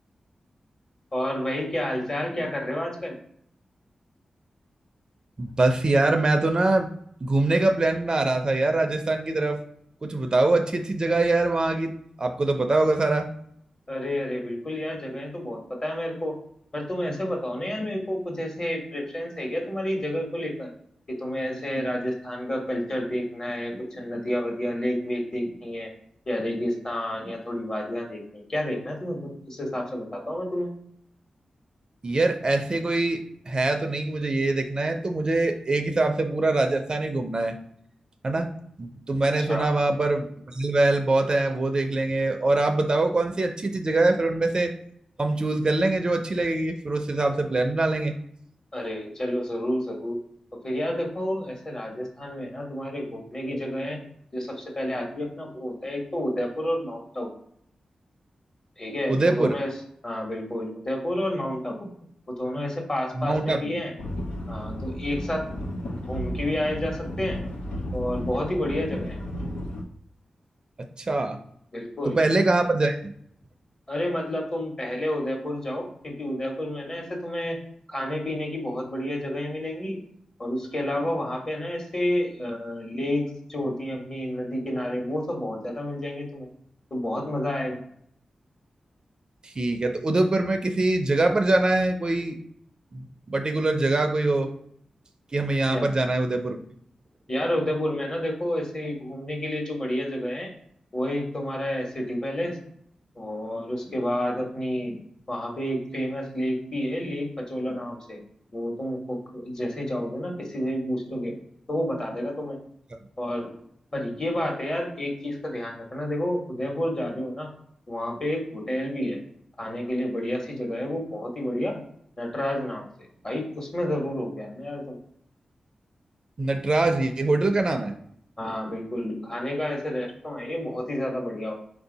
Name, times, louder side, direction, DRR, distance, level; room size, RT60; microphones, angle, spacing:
voice 1, 1.1-3.1 13.9-16.3 16.7-20.7 21.1-25.9 26.3-30.7 39.5-39.7 48.7-50.2 50.5-54.0 54.3-57.3 58.8-59.7 60.0-61.9 62.4-63.9 64.5-65.4 66.1-67.4 67.9-69.2 71.7-72.2 73.9-77.6 77.9-80.0 80.4-83.2 83.5-86.5 86.9-87.8 95.7-95.8 97.3-100.5 100.9-102.6 103.2-104.9 105.3-108.2 108.5-111.3 111.7-112.6 113.2-113.5 113.9-117.5 117.9-119.2 119.6-121.8 122.2-122.8 123.2-125.0 128.4-131.5, left 1 dB, 35° left, 1 dB, 1.4 m, -30 dB
voice 2, 5.4-6.9 7.2-9.6 10.0-13.3 32.0-37.6 38.2-38.5 38.8-44.7 45.2-48.1 59.1-59.5 63.1-63.6 71.0-71.4 72.1-73.1 89.4-92.4 92.9-94.5 95.3-96.6 126.4-127.9, right 2 dB, 40° right, 6 dB, 0.5 m, -23 dB
sound 1, 64.0-69.8, left 1 dB, 90° left, 0.7 m, -33 dB
4.4 x 2.7 x 3.9 m, 0.69 s
cardioid pair, 65°, 2 cm